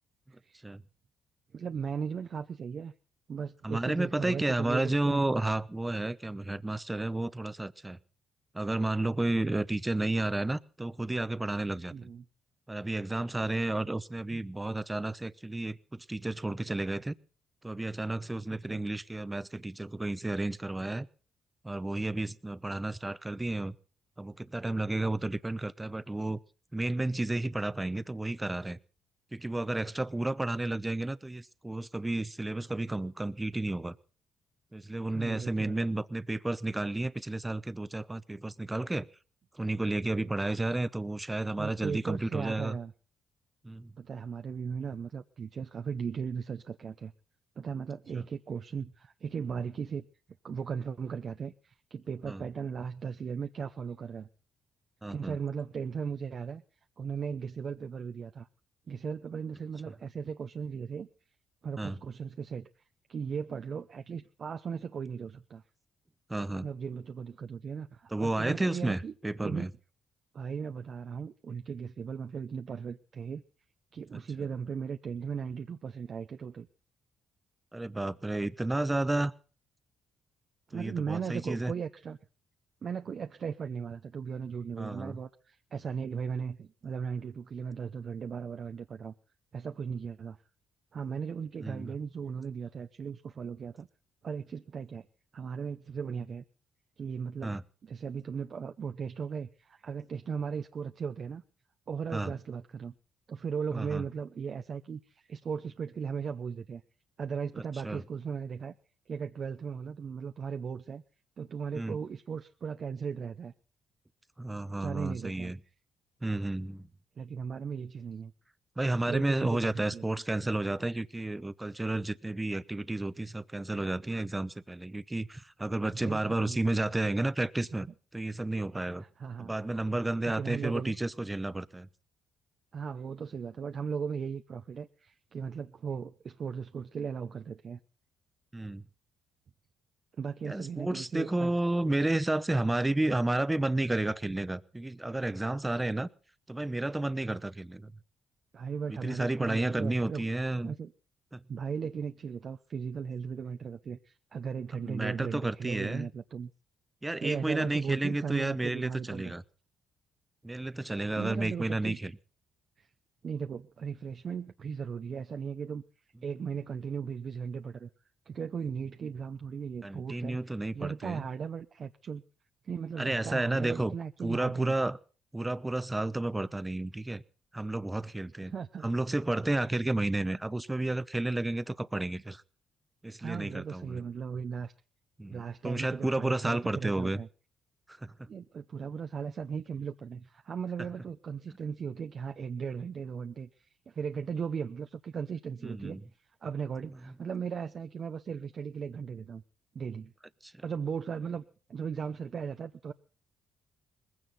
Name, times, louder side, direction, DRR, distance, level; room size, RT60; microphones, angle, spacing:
voice 1, 1.5-2.9 3.3-5.3 11.9-12.3 13.8-13.9 14.3-14.4 18.5-18.8 35.1-35.9 41.6-42.9 44.0-47.1 47.6-50.1 50.4-54.3 55.1-56.6 57.0-58.5 58.9-61.1 61.6-62.8 63.1-65.6 66.6-69.1 69.4-69.7 70.3-73.4 73.9-76.7 80.7-82.2 82.8-89.1 89.5-90.4 90.9-93.9 94.2-95.1 95.3-96.4 97.0-97.6 97.8-101.4 101.9-102.9 103.3-106.8 107.2-108.8 109.1-111.0 111.4-113.5 114.8-115.5 117.2-118.3 119.1-120.0 125.9-126.7 128.8-129.5 130.3-130.9 132.7-137.8 140.2-141.5 148.5-150.2 150.6-150.9 151.5-156.5 157.2-159.3 161.2-162.0 162.8-162.9 163.2-165.8 166.2-167.9 168.3-170.4 170.7-172.2 172.6-174.7 178.4-178.9 183.2-184.7 185.3-187.3 188.3-196.0 196.4-199.4 199.7-200.1 200.6-201.4 201.7-202.9, right 6 dB, 50° right, 7 dB, 0.7 m, -37 dB
voice 2, 3.6-8.0 8.5-12.1 12.7-17.1 17.6-21.1 21.6-23.7 24.2-26.4 26.7-28.8 29.3-34.0 34.7-39.1 39.5-42.8 43.6-43.9 52.3-52.4 55.0-55.4 61.8-62.0 66.3-66.7 68.1-69.7 74.1-74.2 77.7-79.3 80.7-81.7 84.8-85.2 91.6-91.9 97.4-97.6 102.1-102.3 103.7-104.0 107.6-108.0 111.7-112.0 114.4-115.6 116.2-116.8 118.8-127.9 128.1-129.0 129.4-131.9 138.5-138.8 140.4-146.1 146.5-147.9 148.9-150.7 151.3-151.4 154.8-156.1 157.0-159.4 160.4-162.1 169.8-171.2 173.0-173.9 174.2-175.0 175.3-177.2 177.5-178.5 178.8-182.4 183.0-184.0 185.2-187.2 188.0-188.3 195.6-196.0 200.4-200.6, right 2 dB, 15° right, 15 dB, 0.9 m, -32 dB
20.0 x 15.5 x 4.1 m, 0.38 s
cardioid pair, 90°, 0 cm